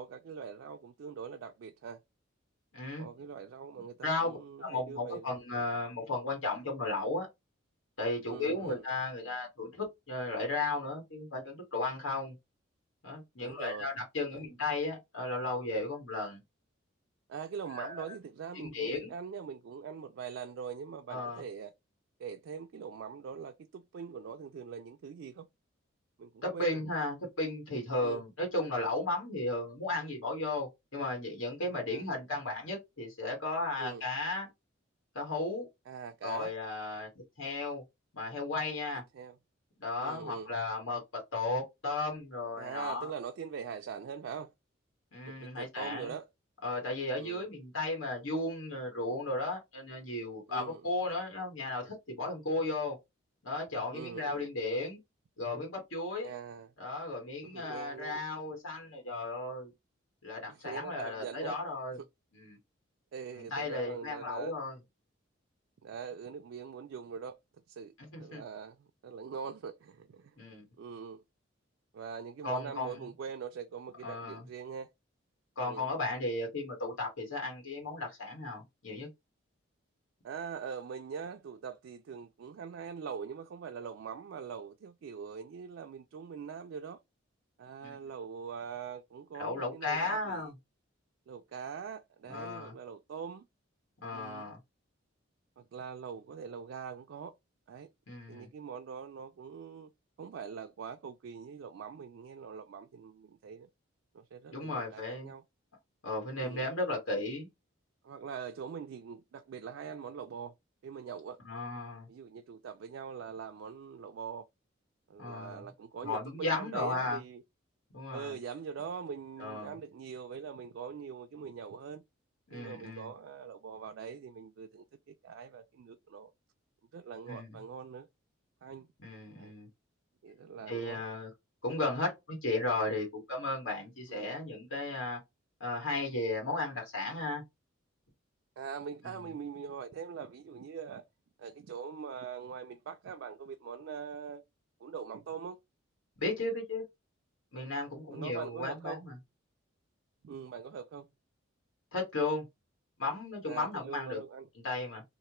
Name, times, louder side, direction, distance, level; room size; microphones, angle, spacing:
voice 1, 0.0-2.0 3.0-5.4 8.3-8.8 13.4-13.9 14.3-14.4 17.3-21.7 22.2-25.5 26.2-26.8 28.0-28.2 31.9-32.1 33.8-34.0 35.9-36.5 39.1-39.4 40.0-40.5 42.6-44.5 45.2-46.3 47.2-47.4 50.5-50.8 53.9-54.5 56.2-56.7 57.4-58.2 60.5-61.6 62.0-62.1 63.1-64.6 65.8-67.4 67.7-70.4 70.8-71.2 71.9-74.9 75.6-75.9 80.2-87.0 87.6-90.5 91.3-93.4 94.1-94.5 95.6-97.3 97.7-97.9 98.3-99.9 100.2-103.7 104.1-105.4 106.3-106.7 108.0-110.5 110.8-111.4 112.1-114.5 115.1-117.4 118.1-122.0 122.5-126.3 126.9-128.1 128.6-128.9 129.4-129.5 130.2-131.0 134.1-134.3 138.6-141.0 141.4-144.4 144.8-145.6 148.1-149.0 150.2-151.1 153.5-154.5, right 6 dB, 65° right, 0.3 m, -43 dB
voice 2, 2.7-3.1 4.0-4.3 4.6-7.3 8.0-12.4 13.0-16.4 17.7-18.1 18.5-19.1 21.1-21.4 26.4-34.5 35.1-35.7 36.2-37.1 37.4-37.8 38.1-39.0 39.8-43.1 45.1-46.1 46.6-53.0 53.4-55.0 55.4-56.3 56.8-59.7 60.2-62.0 62.3-62.6 63.4-64.8 68.0-68.4 70.4-70.6 72.4-73.0 74.0-74.4 75.6-79.1 87.8-88.0 89.4-90.5 92.3-92.7 94.0-94.6 98.1-98.5 104.5-105.3 106.0-107.5 111.4-112.1 115.2-115.6 116.0-117.2 117.9-118.3 119.4-119.7 122.5-123.1 127.3-127.5 129.0-129.7 130.7-131.3 131.6-135.2 135.6-137.4 139.0-139.3 146.2-146.8 147.5-149.2 151.9-152.4 153.0-154.2 154.6-155.0, left 2 dB, 85° left, 1.3 m, -35 dB
3.2 x 2.1 x 2.9 m
head